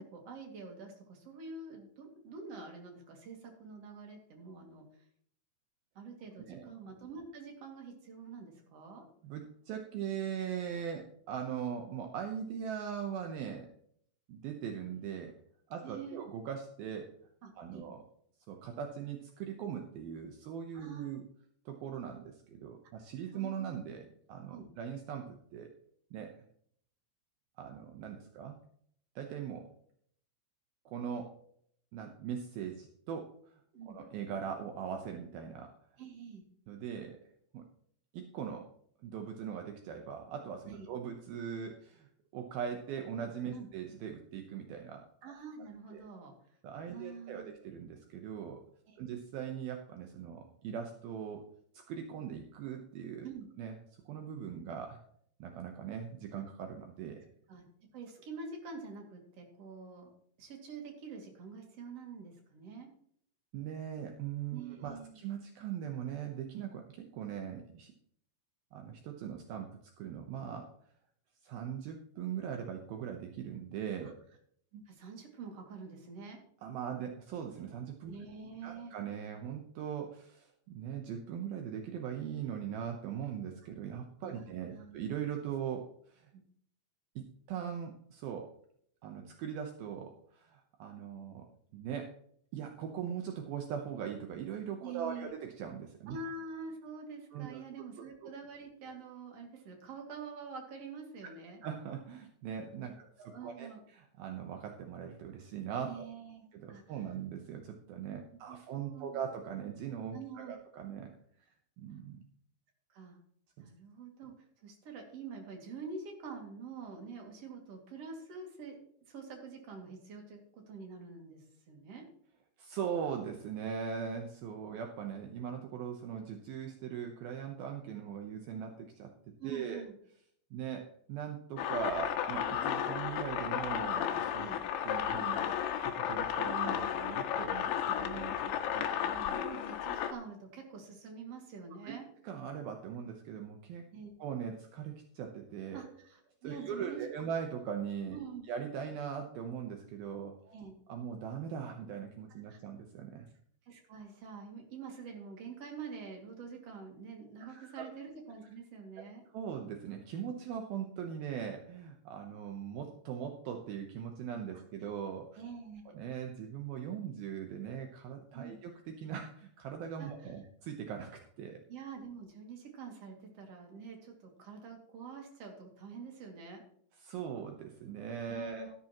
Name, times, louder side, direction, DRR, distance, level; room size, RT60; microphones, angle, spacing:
voice 1, 0.0-4.9 5.9-9.0 15.8-16.2 17.4-17.8 20.7-21.1 23.3-23.8 24.5-24.7 33.7-34.0 36.0-36.4 40.7-40.9 43.5-43.7 45.2-46.3 46.9-47.5 48.9-49.0 53.2-53.5 57.5-57.6 57.9-60.1 60.4-62.9 64.5-65.2 74.0-74.1 74.7-76.4 78.1-78.9 84.2-85.0 86.3-86.4 94.8-95.3 96.1-101.6 102.8-102.9 103.2-103.8 105.8-106.8 108.5-109.2 110.1-110.5 112.9-113.2 113.6-118.8 119.1-122.0 129.4-129.9 134.4-134.6 137.3-137.4 138.5-138.6 138.9-142.1 143.9-144.1 145.7-147.0 148.1-148.4 150.4-150.7 152.5-152.6 153.7-159.2 164.5-164.6 165.4-166.0 168.3-168.6 170.0-170.3 171.7-176.6 178.3-178.7, right 5 dB, 40° right, 1 dB, 2.5 m, -46 dB
voice 2, 9.2-13.7 14.3-15.3 15.7-17.1 17.6-18.0 18.5-21.2 21.7-25.7 26.1-26.4 27.6-28.6 29.2-29.7 30.9-31.4 31.9-33.6 33.9-35.7 36.7-37.2 37.5-37.7 38.1-38.7 39.0-42.1 42.3-45.1 45.9-46.0 46.6-48.6 49.0-51.5 51.7-53.3 53.6-53.7 54.1-55.0 55.4-57.3 63.5-67.9 68.7-69.7 70.0-70.7 71.4-74.2 76.6-78.1 78.6-86.3 87.2-88.5 89.0-91.5 91.7-92.1 92.5-96.2 97.3-97.6 98.2-98.3 101.6-103.1 103.4-106.1 106.5-111.1 111.8-112.2 113.6-113.7 122.6-129.1 129.4-129.8 130.5-134.5 134.8-135.5 135.8-138.9 141.8-141.9 142.2-143.9 144.2-145.9 146.4-148.2 148.5-150.4 150.9-153.3 157.4-157.9 159.0-159.1 159.3-165.4 165.9-171.6 177.0-178.7, right 8 dB, 80° right, 3 dB, 2.2 m, -40 dB
sound 1, 131.6-140.1, left 9 dB, 75° left, 3.3 m, -33 dB
13.0 x 12.5 x 3.0 m, 0.63 s
omnidirectional pair, 5.7 m